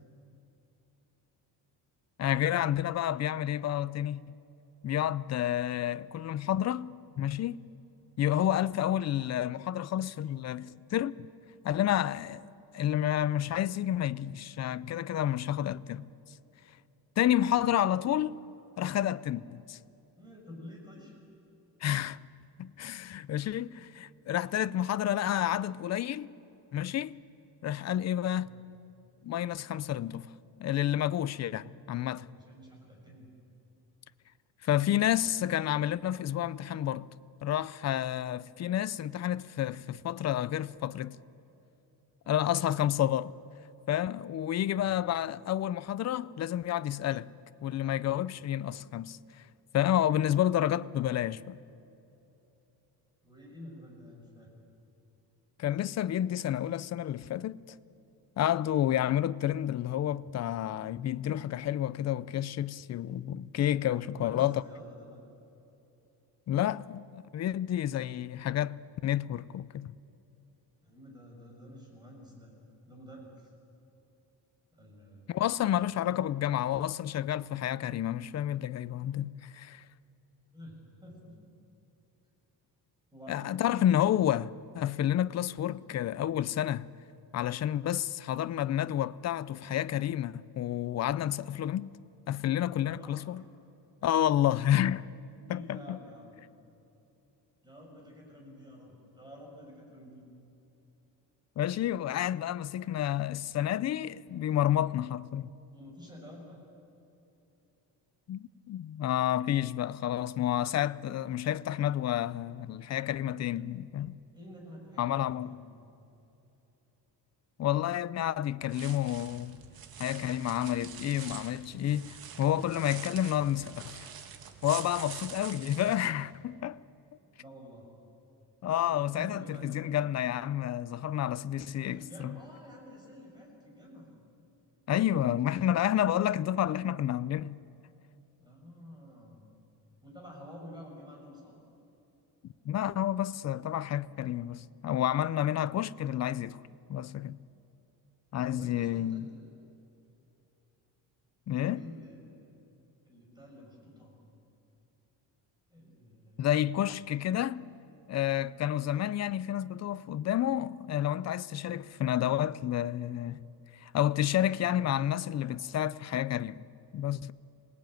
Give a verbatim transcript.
آه، غير عندنا بقى بيعمل ايه بقى تاني؟ بيقعد آه، كل محاضرة، ماشي، يبقى هو قال في أول المحاضرة خالص في الترم، قال لنا آه، اللي ما- مش عايز يجي ما يجيش، آه، كده كده مش هاخد اتندنس. تاني محاضرة على طول راح خد اتندنس. طب ليه طيب؟ ماشي. راح تالت محاضرة لقى عدد قليل، ماشي، راح قال ايه بقى؟ ماينس خمسة للدفعة، اللي ما جوش يعني عامة. مش مش هاخد اتندنس. ففي ناس كان عامل لنا في اسبوع امتحان برضه، راح آه، في ناس امتحنت في في فترة غير في فترتي، انا اصحى خمسة ضرب، فاهم؟ ويجي بقى بعد اول محاضرة لازم يقعد يسألك، واللي ما يجاوبش ينقص خمسة، فاهم؟ هو بالنسبة له درجات ببلاش بقى. وايه ايه النظام ده؟ مش فاهم. كان لسه بيدي سنة أولى السنة اللي فاتت، قعدوا يعملوا الترند اللي هو بتاع بيديله حاجة حلوة كده وأكياس شيبسي وكيكة وشوكولاتة. مدرسة ولا ده؟ لا، بيدي زي حاجات نتورك وكده. يا عم ده ده ده مش مهندس، ده ده مدرس. ال- هو أصلا ملوش علاقة بالجامعة، هو أصلا شغال في حياة كريمة، مش فاهم إيه اللي جايبه عندنا. يعني وبعدين. تعرف إن هو قفل لنا كلاس وورك أول سنة علشان بس حضرنا الندوة بتاعته في حياة كريمة وقعدنا نسقف له جامد؟ قفل لنا كلنا كلاس وورك. اه والله. ايه ده يا عم يا عم؟ يا رب دكاترة من دي، يا رب يا رب دكاترة من دول. ماشي، وقاعد بقى ماسكنا السنة دي بيمرمطنا حرفيا. ومفيش ادوات بقى. آه فيش بقى خلاص، ما هو ساعة مش هيفتح ندوة الحياة كريمة تاني، فاهم؟ ايه الندوة اللي هيعملها عملها دي؟ مرة. والله يا ابني قعد يتكلموا حياة كريمة عملت ايه وما عملتش ايه، وهو كل ما يتكلم نقعد نسقف، وهو بقى مبسوط قوي. فاهم؟ لا والله. اه، وساعتها ازاي بقى التلفزيون الكلام ده؟ جالنا يا عم، ظهرنا على سي بي سي في الجامعة، اكسترا. اه يا عم ده السنة اللي فاتت في الجامعة. ايوه، ما احنا لا احنا بقول لك الدفعة اللي احنا كنا عاملينها. اه. وتبع هواوي بقى والجامعة عندهم صح؟ لا، هو بس تبع حياة كريمة بس، وعملنا منها كشك للي عايز يدخل بس كده. عايز هو اصلا ي... ال- ايه؟ ايه اللي بتاع اللي محطوطة ال- زي كشك كده. آه، كانوا زمان يعني في ناس بتقف قدامه، آه، لو انت عايز تشارك في ندوات ل... او تشارك يعني مع الناس اللي بتساعد في حياة كريمة بس.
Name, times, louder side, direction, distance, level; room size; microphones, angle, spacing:
voice 1, 2.2-4.4 4.8-7.6 8.2-11.2 11.6-12.5 12.7-16.1 17.2-18.4 18.8-19.8 21.8-22.2 22.6-26.3 26.7-27.1 27.6-28.5 29.2-30.3 30.6-32.3 34.6-37.1 37.4-41.2 42.3-43.3 43.9-47.3 47.6-49.2 49.7-51.6 55.6-57.8 58.4-64.6 66.5-69.9 75.3-79.8 83.3-86.9 87.3-91.9 92.3-93.4 94.0-95.1 95.5-96.0 101.6-105.5 108.3-114.2 115.0-115.6 117.6-119.6 120.0-124.0 124.6-126.8 128.6-132.4 134.9-137.6 142.6-146.6 146.9-147.4 148.3-149.3 151.5-151.9 156.4-157.6 158.1-163.4 163.8-166.6 166.9-167.3, left 11 dB, 40° left, 0.5 m, -30 dB
voice 2, 20.2-21.2 32.2-33.3 53.2-54.5 63.9-65.2 70.8-72.5 72.9-73.5 74.7-75.4 80.5-81.4 83.1-83.6 92.8-93.5 95.4-96.4 97.6-100.2 105.7-106.6 114.3-115.8 127.4-127.9 128.9-129.8 131.8-134.1 138.4-139.5 140.0-141.5 148.5-149.4 151.6-152.5 153.0-154.3 155.7-156.5, left 1 dB, 10° right, 6.7 m, -49 dB
sound 1, 118.6-126.1, right 8 dB, 55° right, 2.2 m, -46 dB
26.5 x 19.5 x 9.2 m
cardioid pair, 165°, 42 cm